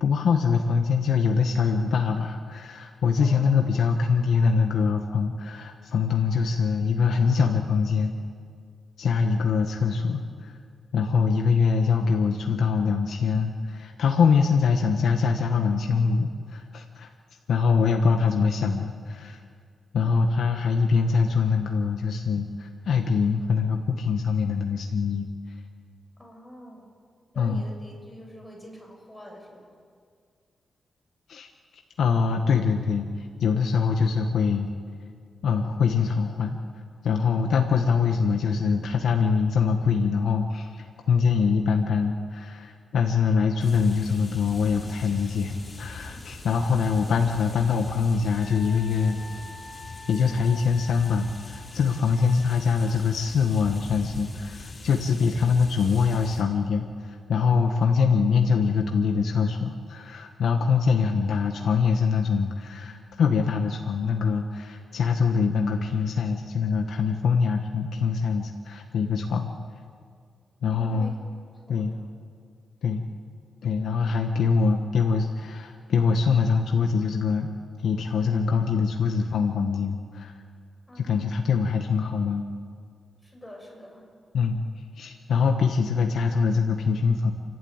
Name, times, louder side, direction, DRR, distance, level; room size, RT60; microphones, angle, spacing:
voice 1, 0.0-8.1 9.0-10.5 10.9-17.1 17.5-19.4 19.9-25.3 27.4-27.6 31.3-31.5 32.0-34.7 35.4-36.6 37.0-49.2 50.1-69.5 70.6-71.1 71.7-71.9 72.8-73.0 73.6-77.5 77.8-80.4 80.9-82.5 84.3-84.6 84.9-87.3, left 5 dB, 80° left, 3 dB, 1.3 m, -24 dB
voice 2, 3.2-3.6 20.0-20.2 26.2-26.9 27.3-29.6 46.1-46.2 70.8-71.1 71.7-72.1 80.9-81.3 83.2-84.1, equal, 10° left, 0 dB, 6.7 m, -46 dB
sound 1, 43.6-56.4, left 3 dB, 35° left, 3.6 m, -42 dB
Wind instrument woodwind instrument, 48.4-52.6, left 1 dB, 60° left, 3.7 m, -46 dB
29.0 x 12.5 x 9.0 m, 2.1 s
cardioid pair, 85°, 0 cm